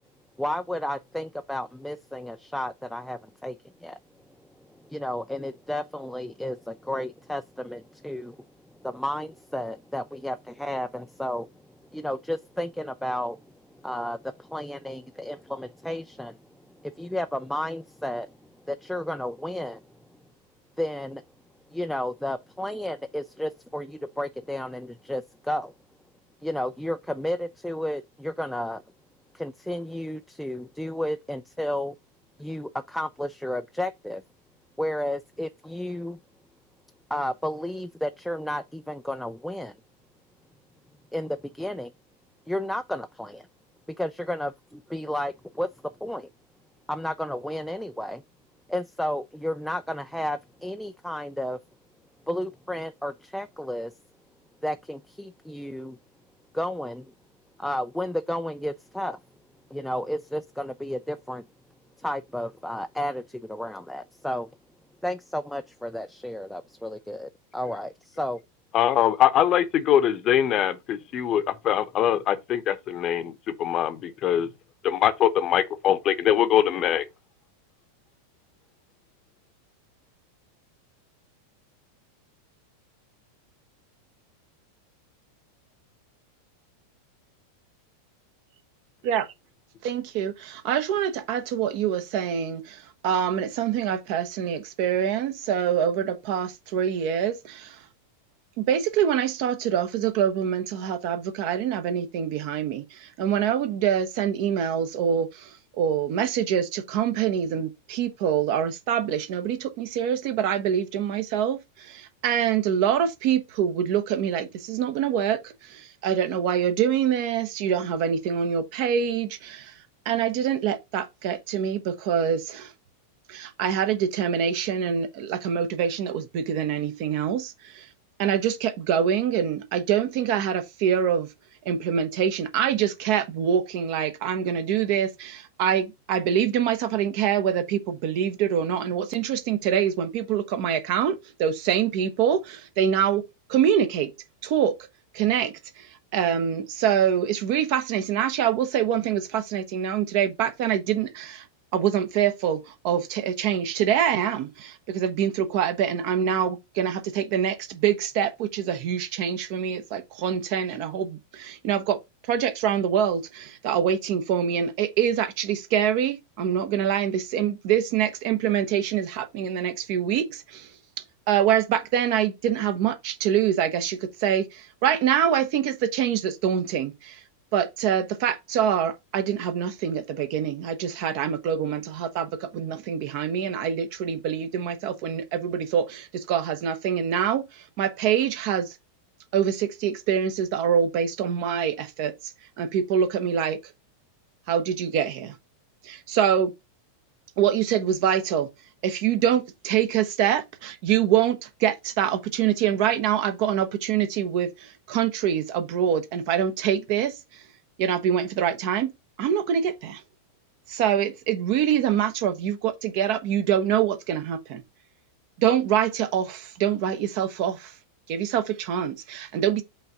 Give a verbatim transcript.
Why would I think about missing a shot that I haven't taken yet? You know, and it definitely is a great testament to the mindset that we have to have. And so, you know, just thinking about uh, the planning, the implementation, if you have a mindset that you're going to win, then, you know, the plan is just for you to break it down and to just go. You know, you're committed to it. You're going to continue to do it until you accomplish your objective. Whereas if you uh, believe that you're not even going to win in the beginning, you're not going to plan, because you're going to be like, what's the point? I'm not going to win anyway. And so you're not going to have any kind of blueprint or checklist that can keep you going uh, when the going gets tough. You know, it's just going to be a different type of uh, attitude around that. So thanks so much for that share. That was really good. All right. So um, I, I like to go to Zainab, because she would, I, I, I think that's her name, Supermom, because the, I saw the microphone blink, and then we'll go to Meg. Yeah, thank you. I just wanted to add to what you were saying, um, and it's something I've personally experienced. So over the past three years, basically when I started off as a global mental health advocate, I didn't have anything behind me. And when I would uh, send emails or or messages to companies and people that are established, nobody took me seriously, but I believed in myself. And a lot of people would look at me like, this is not going to work. I don't know why you're doing this. You don't have anything on your page. And I didn't let that get to me, because I had a determination and like a motivation that was bigger than anything else. And I just kept going. And I don't think I had a fear of implementation. I just kept walking like, I'm going to do this. I, I believed in myself. I didn't care whether people believed it or not. And what's interesting today is when people look at my account, those same people, they now communicate, talk, connect. Um, so it's really fascinating. Actually, I will say one thing that's fascinating now and today. Back then, I didn't, I wasn't fearful of t- change. Today, I am, because I've been through quite a bit, and I'm now going to have to take the next big step, which is a huge change for me. It's like content and a whole, you know, I've got projects around the world that are waiting for me, and it is actually scary. I'm not going to lie. And this, this next implementation is happening in the next few weeks. Uh, whereas back then I didn't have much to lose, I guess you could say. Right now, I think it's the change that's daunting. But uh, the facts are, I didn't have nothing at the beginning. I just had, I'm a global mental health advocate with nothing behind me. And I literally believed in myself when everybody thought this girl has nothing. And now my page has over sixty experiences that are all based on my efforts. And people look at me like, how did you get here? So what you said was vital. If you don't take a step, you won't get that opportunity. And right now I've got an opportunity with countries abroad. And if I don't take this, you know, I've been waiting for the right time, I'm not going to get there. So it's it really is a matter of you've got to get up. You don't know what's going to happen. Don't write it off. Don't write yourself off. Give yourself a chance. And don't be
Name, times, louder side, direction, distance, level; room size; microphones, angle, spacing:
voice 1, 0.4-4.0 4.4-20.1 20.8-21.2 21.7-25.7 26.4-28.8 29.3-32.0 32.4-34.2 34.8-36.2 37.1-39.8 41.1-41.9 42.5-43.5 43.9-46.3 46.9-48.2 48.7-51.6 52.3-53.9 54.6-56.0 56.5-57.1 57.6-59.2 59.7-61.4 62.0-64.5 65.0-68.4, left 1 dB, ahead, 0.4 m, -32 dB
voice 2, 68.7-74.5 74.8-77.0, left 10 dB, 30° left, 0.8 m, -22 dB
voice 3, 89.8-97.8 98.6-119.7 120.0-122.7 123.3-127.9 128.2-131.3 131.6-143.2 143.5-144.1 144.4-144.7 145.1-151.5 151.7-162.0 162.3-170.7 171.3-177.2 177.5-188.8 189.3-192.3 192.6-193.7 194.5-195.4 195.8-196.5 197.4-198.5 198.8-207.4 207.8-208.9 209.2-210.0 210.7-214.6 215.4-217.7 218.1-219.6, right 9 dB, 45° right, 0.9 m, -25 dB
5.6 x 3.6 x 5.0 m
figure-of-eight pair, 90°, 0 cm